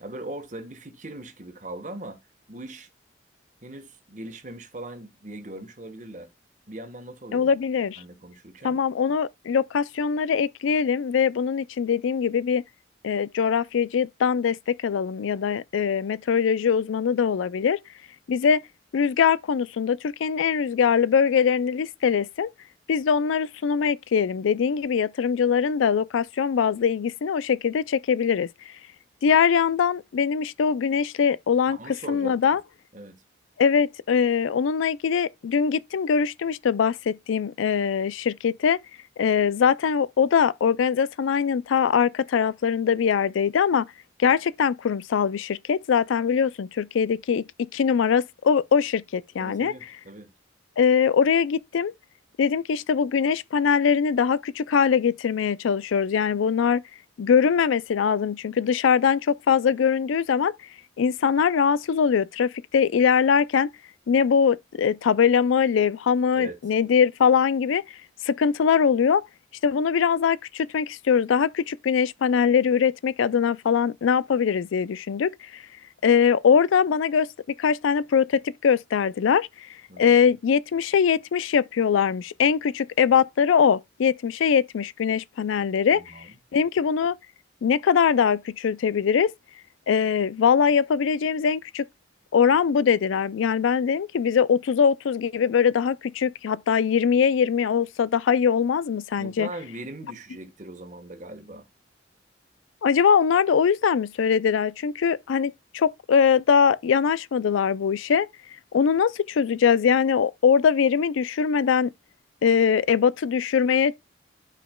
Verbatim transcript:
Ya böyle ortada bir fikirmiş gibi kaldı ama bu iş henüz gelişmemiş falan diye görmüş olabilirler. Bir yandan not E, alıyorum Olabilir. benle konuşurken. Tamam, onu lokasyonları ekleyelim ve bunun için dediğim gibi bir e, coğrafyacıdan destek alalım ya da e, meteoroloji uzmanı da olabilir. Bize rüzgar konusunda Türkiye'nin en rüzgarlı bölgelerini listelesin. Biz de onları sunuma ekleyelim. Dediğin gibi yatırımcıların da lokasyon bazlı ilgisini o şekilde çekebiliriz. Diğer yandan benim işte o güneşle Ha, olan onu kısımla soracaktım. da Evet. evet, e, onunla ilgili dün gittim görüştüm işte bahsettiğim e, şirkete. E, zaten o, o da organize sanayinin ta arka taraflarında bir yerdeydi ama gerçekten kurumsal bir şirket. Zaten biliyorsun Türkiye'deki ik- iki numarası o, o şirket Tabii yani. tabii. Tabii. Ee, oraya gittim. Dedim ki işte bu güneş panellerini daha küçük hale getirmeye çalışıyoruz. Yani bunlar görünmemesi lazım. Çünkü dışarıdan çok fazla göründüğü zaman insanlar rahatsız oluyor. Trafikte ilerlerken ne bu e, tabela mı, levha mı, Evet. nedir falan gibi sıkıntılar oluyor. İşte bunu biraz daha küçültmek istiyoruz. Daha küçük güneş panelleri üretmek adına falan ne yapabiliriz diye düşündük. Ee, orada bana göster birkaç tane prototip gösterdiler. Hı hı. Ee, yetmişe yetmiş yapıyorlarmış. En küçük ebatları o. yetmişe yetmiş güneş panelleri. Tamam. Dedim ki bunu ne kadar daha küçültebiliriz? Ee, vallahi yapabileceğimiz en küçük oran bu dediler. Yani ben dedim ki bize otuza otuz gibi böyle daha küçük hatta yirmiye yirmi olsa daha iyi olmaz mı O sence? zaman verimi düşecektir o zaman da galiba. Acaba onlar da o yüzden mi söylediler? Çünkü hani çok e, da yanaşmadılar bu işe. Onu nasıl çözeceğiz? Yani o- orada verimi düşürmeden e, ebatı düşürmeye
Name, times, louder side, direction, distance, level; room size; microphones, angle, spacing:
voice 1, 0.0-2.2 2.5-2.9 3.6-6.3 6.7-7.5 8.0-8.8 31.7-32.4 32.9-33.2 49.4-50.3 66.3-66.6 79.9-80.2 85.9-86.3 99.2-101.7, right 1 dB, 40° right, 1.3 m, -40 dB
voice 2, 7.3-8.0 8.6-12.6 13.0-17.8 18.3-18.6 18.9-22.5 22.9-28.5 29.2-32.6 33.6-38.8 39.2-43.9 44.2-49.7 50.8-51.9 52.4-56.8 57.2-60.5 61.0-63.7 64.1-67.8 68.2-69.2 69.6-75.6 76.0-77.3 77.6-79.5 80.0-86.0 86.5-87.2 87.6-89.3 89.9-91.9 92.3-99.5 102.8-108.3 108.7-111.9 112.4-113.9, left 7 dB, 90° left, 0.4 m, -22 dB
12.0 x 5.0 x 2.2 m
head